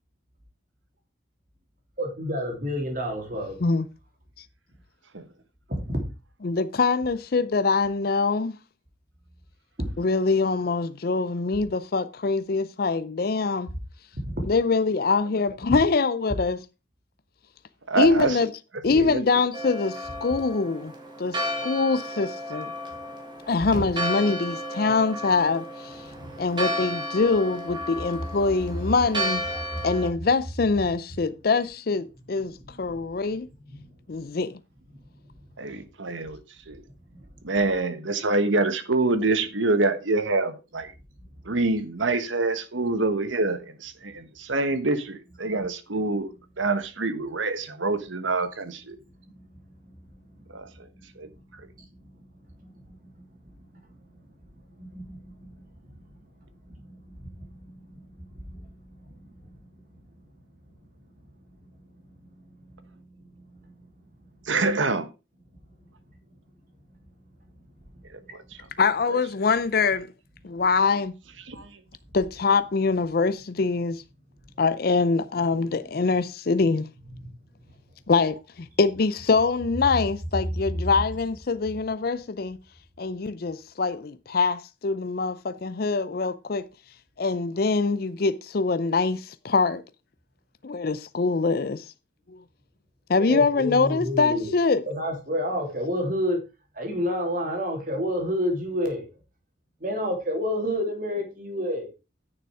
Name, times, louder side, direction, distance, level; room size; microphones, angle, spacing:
voice 1, 2.0-3.6 5.7-6.0 14.2-14.4 23.7-23.8 26.0-26.4 29.5-29.8 32.7-33.0 33.7-33.8 37.1-37.2 49.2-49.4 49.8-49.9 51.7-51.9 52.6-52.7 53.2-53.3 54.8-55.5 55.8-56.0 56.9-57.2 57.6-58.0 58.3-58.6 59.1-59.2 77.2-77.3 93.2-94.5 94.9-96.4 96.7-99.0 99.8-101.9, equal, 45° right, 3.2 m, -29 dB
voice 2, 6.4-8.5 10.0-13.7 14.5-16.6 18.0-18.5 18.8-20.9 21.2-22.7 23.5-26.0 26.4-29.4 29.8-33.5 34.1-34.6 68.8-70.1 70.4-71.1 72.1-74.0 74.6-76.9 78.1-82.6 83.0-86.7 87.2-89.8 90.6-91.9 93.1-94.9, left 4 dB, 50° left, 0.5 m, -24 dB
voice 3, 17.9-18.4 18.9-19.2 35.6-36.4 36.7-36.8 37.4-40.9 41.4-46.3 46.6-49.0 50.5-50.9 51.2-51.3 64.5-65.1 68.3-68.4 69.1-69.2 71.5-71.8, right 3 dB, 80° right, 1.3 m, -26 dB
Church bell, 19.5-30.1, equal, 25° right, 1.8 m, -33 dB
9.8 x 6.8 x 4.7 m
head